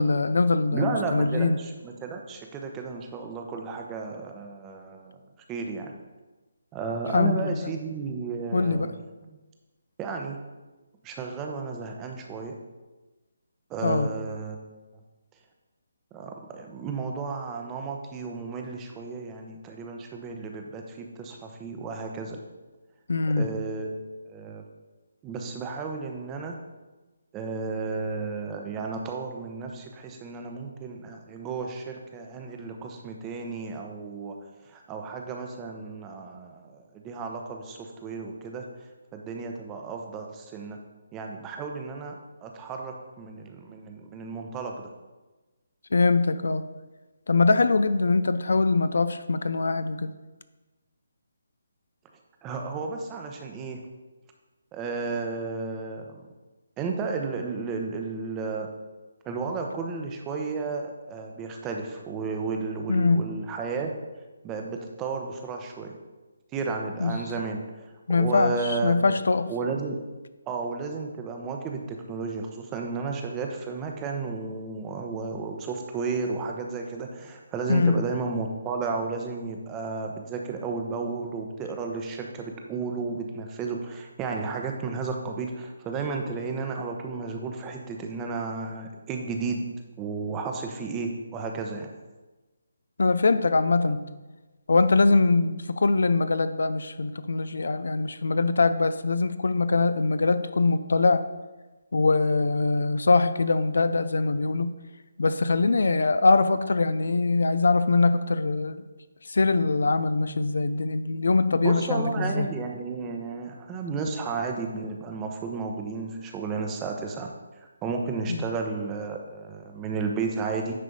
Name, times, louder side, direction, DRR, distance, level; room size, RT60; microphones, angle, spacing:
voice 1, 0.0-1.6 7.1-7.7 8.5-8.9 13.8-14.1 23.1-23.5 45.9-46.6 47.3-50.1 62.9-63.3 67.0-67.4 68.1-69.5 77.7-78.0 93.0-94.0 94.7-101.3 101.9-104.7 105.2-108.8 109.2-112.5 118.3-118.5, left 3 dB, 75° left, 12 dB, 0.5 m, -23 dB
voice 2, 0.7-5.2 5.5-5.9 6.7-8.9 10.0-10.4 11.0-12.6 13.7-14.6 16.1-22.4 23.4-24.0 24.2-24.6 25.2-26.6 27.3-34.4 34.7-38.7 39.1-40.8 41.1-44.9 52.4-53.8 54.7-56.2 56.8-58.7 59.3-63.9 64.4-66.0 66.5-67.6 68.1-69.1 69.5-70.0 70.5-89.7 90.0-91.9 111.6-117.3 117.8-120.8, right 4 dB, 15° right, 3 dB, 0.8 m, -33 dB
9.7 x 3.3 x 5.4 m, 1.2 s
hypercardioid pair, 155°, 0 cm